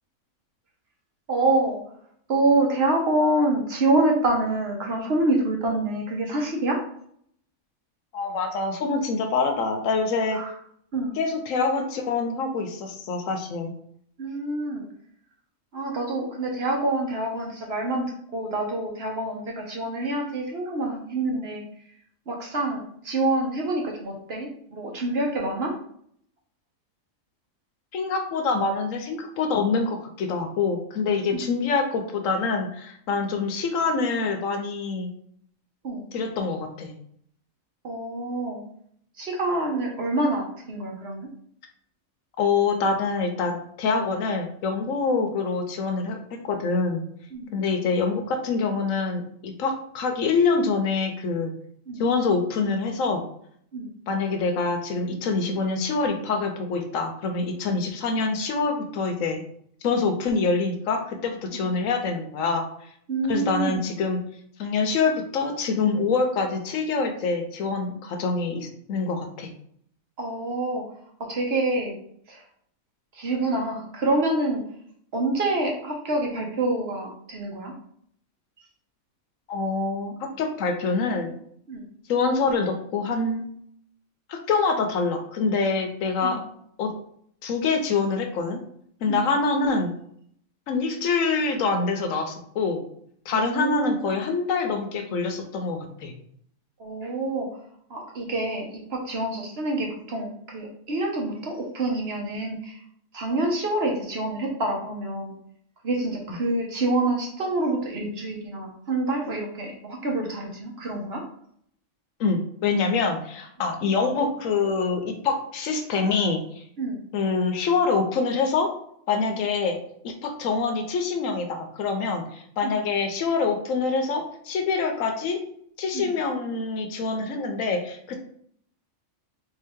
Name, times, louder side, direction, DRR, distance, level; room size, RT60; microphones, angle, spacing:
voice 1, 1.3-1.8 2.3-6.8 10.3-10.5 10.9-11.1 14.2-14.9 15.7-21.6 22.3-25.8 31.3-31.4 35.8-36.0 37.8-38.6 39.2-41.3 47.3-47.5 51.9-52.0 53.7-53.9 57.7-57.8 61.5-61.6 63.1-63.8 70.2-70.8 71.2-71.9 72.3-72.4 73.1-74.6 75.1-77.7 81.7-81.8 86.2-86.3 89.1-89.3 93.3-94.2 96.8-97.5 97.9-102.8 103.1-105.3 105.8-111.2 116.8-117.0 122.6-122.7 125.9-126.1, right 2 dB, 55° right, 0 dB, 1.0 m, -26 dB
voice 2, 8.1-10.4 11.2-13.7 27.9-35.1 36.1-36.9 42.4-47.0 47.5-51.5 52.0-53.2 54.1-59.4 59.8-62.7 63.3-64.2 64.6-69.5 79.5-81.3 82.1-83.5 84.3-86.4 86.8-86.9 87.4-88.6 89.0-89.9 90.7-92.8 93.3-96.1 112.2-116.4 117.1-118.7 119.1-119.8 120.0-125.4 125.8-128.2, left 4 dB, 75° left, 5 dB, 1.0 m, -25 dB
4.1 x 2.8 x 3.5 m, 0.66 s
omnidirectional pair, 1.4 m